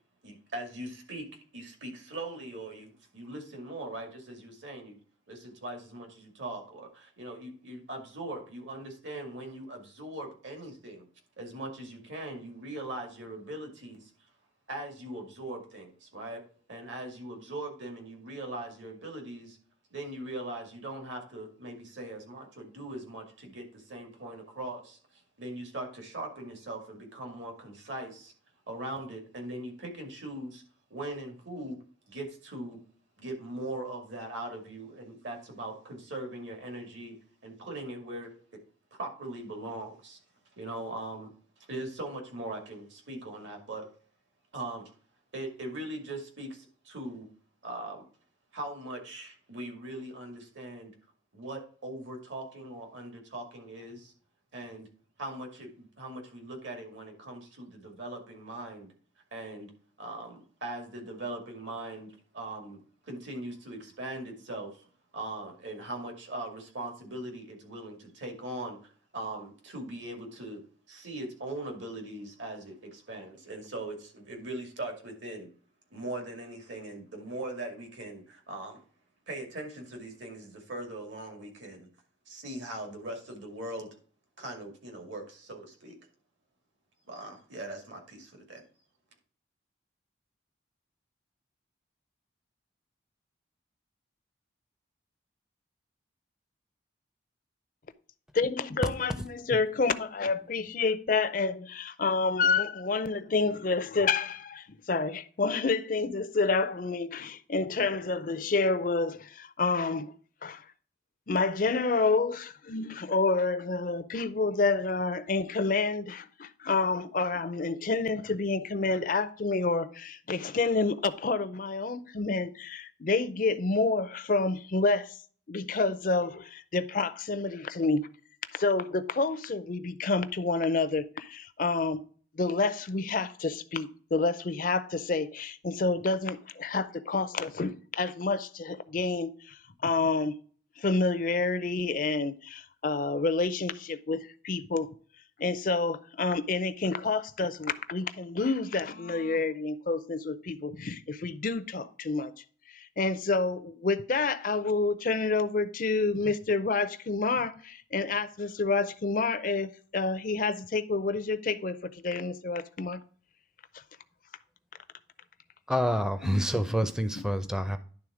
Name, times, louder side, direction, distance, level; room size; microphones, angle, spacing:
voice 1, 0.2-1.3 1.5-5.0 5.3-11.1 11.4-14.1 14.7-16.4 16.7-19.6 19.9-28.3 28.7-30.6 30.9-31.8 32.1-32.8 33.2-37.2 37.4-38.3 38.9-40.2 40.6-41.3 41.7-43.8 44.5-44.9 45.3-47.3 47.6-48.1 48.5-50.9 51.3-54.1 54.5-54.9 55.2-58.9 59.3-59.7 60.0-64.9 65.1-70.6 70.9-75.5 75.9-78.8 79.3-81.9 82.3-83.9 84.4-86.0 87.1-88.6, right 1 dB, 75° right, 2.3 m, -40 dB
voice 2, 98.3-110.1 110.4-110.6 111.3-125.2 125.5-128.1 128.5-132.0 132.4-139.6 139.8-140.3 140.8-144.9 145.4-152.3 152.7-163.0 166.2-166.6 167.2-167.3, left 3 dB, 45° left, 0.5 m, -29 dB
voice 3, 165.7-167.8, equal, 5° right, 0.5 m, -28 dB
10.5 x 3.7 x 4.8 m
head